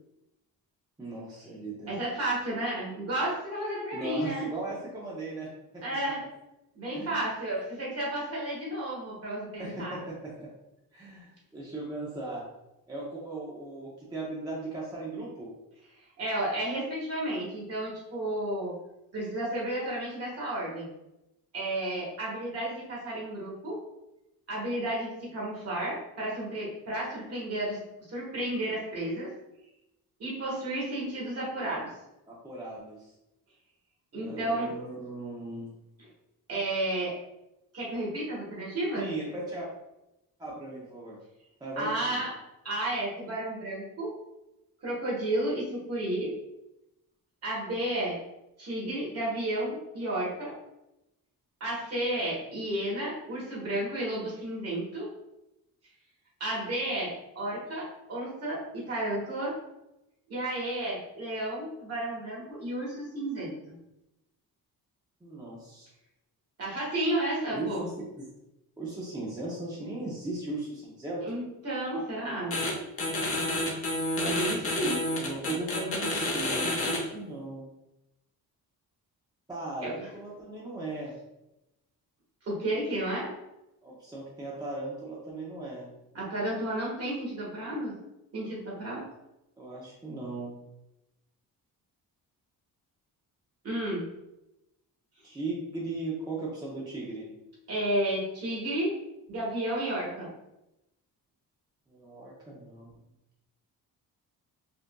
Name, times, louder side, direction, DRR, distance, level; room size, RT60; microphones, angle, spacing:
voice 1, 1.0-1.9 3.9-5.5 5.7-5.8 6.9-7.3 9.6-10.5 10.9-12.4 12.9-15.5 32.3-33.1 34.2-35.7 39.0-39.7 40.4-41.2 41.6-42.2 65.2-65.9 67.5-68.3 68.8-71.4 75.2-77.7 79.5-81.1 83.8-85.9 88.8-88.9 89.6-90.6 95.2-97.3 101.9-102.9, right 2 dB, 10° right, -6 dB, 0.6 m, -37 dB
voice 2, 1.9-4.5 5.8-6.2 6.7-10.0 16.2-18.7 19.1-20.9 21.5-23.8 24.5-27.8 28.1-29.3 30.2-31.9 34.1-34.7 36.5-37.1 37.7-39.0 41.8-42.3 42.6-44.1 44.8-46.3 47.4-48.1 48.6-50.5 51.6-55.1 56.4-57.1 57.3-59.5 60.3-63.7 66.6-67.9 71.2-72.6 74.2-75.0 79.8-79.9 82.4-83.3 86.1-87.9 88.3-89.0 93.6-94.0 97.7-99.0 99.3-100.3, right 1 dB, 40° right, -5 dB, 1.5 m, -32 dB
sound 1, 72.5-72.7 73.0-77.0, left 1 dB, 35° left, 0.8 m, -29 dB
5.1 x 2.5 x 2.2 m, 0.92 s
wide cardioid pair, 170°, 37 cm